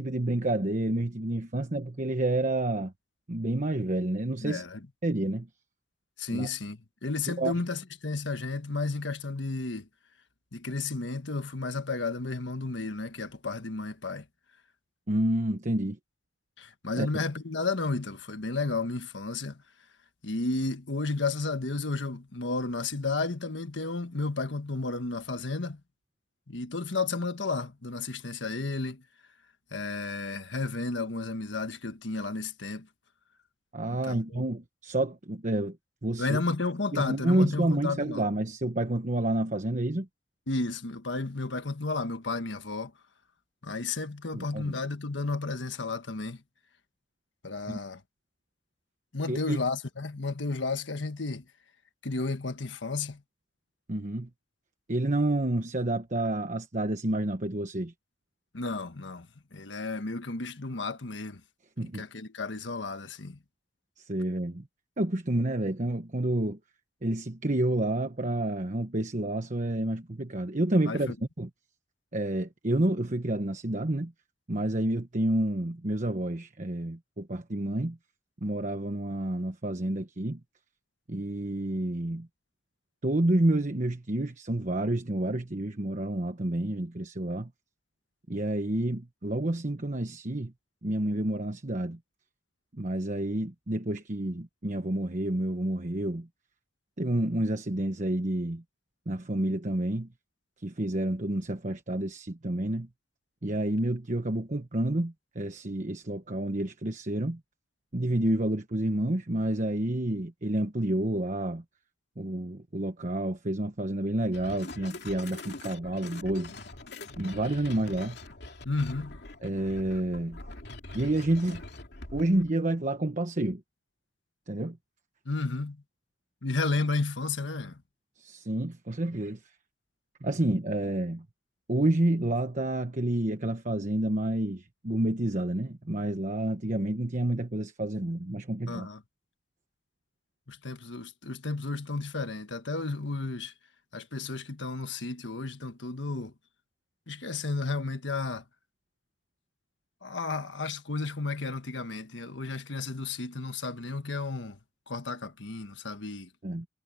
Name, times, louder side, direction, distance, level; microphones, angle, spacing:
voice 1, 0.0-2.9 3.3-4.6 5.0-5.5 6.3-6.5 7.4-7.5 15.1-16.0 17.0-17.2 33.7-35.8 36.0-36.4 36.9-40.1 44.3-44.7 47.7-47.8 49.3-49.6 53.9-54.3 54.9-57.9 61.8-62.1 64.0-64.7 65.0-66.6 67.0-71.5 72.1-74.1 74.5-78.0 78.4-80.4 81.1-82.3 83.0-87.5 88.3-90.5 90.8-92.0 92.7-96.3 97.0-98.6 99.1-100.1 100.6-102.9 103.4-107.4 107.9-111.6 112.2-116.5 117.2-118.2 119.4-120.4 120.9-121.6 122.1-123.6 124.5-124.8 128.2-129.4 130.2-131.2 131.7-138.9 156.4-156.7, right 1 dB, 45° right, 1.2 m, -29 dB
voice 2, 4.4-4.8 6.2-9.9 10.5-14.3 16.6-19.6 20.2-25.8 26.5-29.0 29.7-32.9 33.9-34.4 36.2-38.2 40.5-42.9 43.6-46.4 47.4-48.0 49.1-51.4 52.0-53.2 58.5-61.4 61.8-63.4 70.9-71.1 118.6-119.2 125.2-125.8 126.4-127.8 138.7-139.0 140.5-143.5 143.9-146.3 147.1-148.4 150.0-154.6 154.9-156.3, left 3 dB, 85° left, 1.5 m, -32 dB
sound 1, 114.3-122.5, left 2 dB, 65° left, 2.7 m, -44 dB
head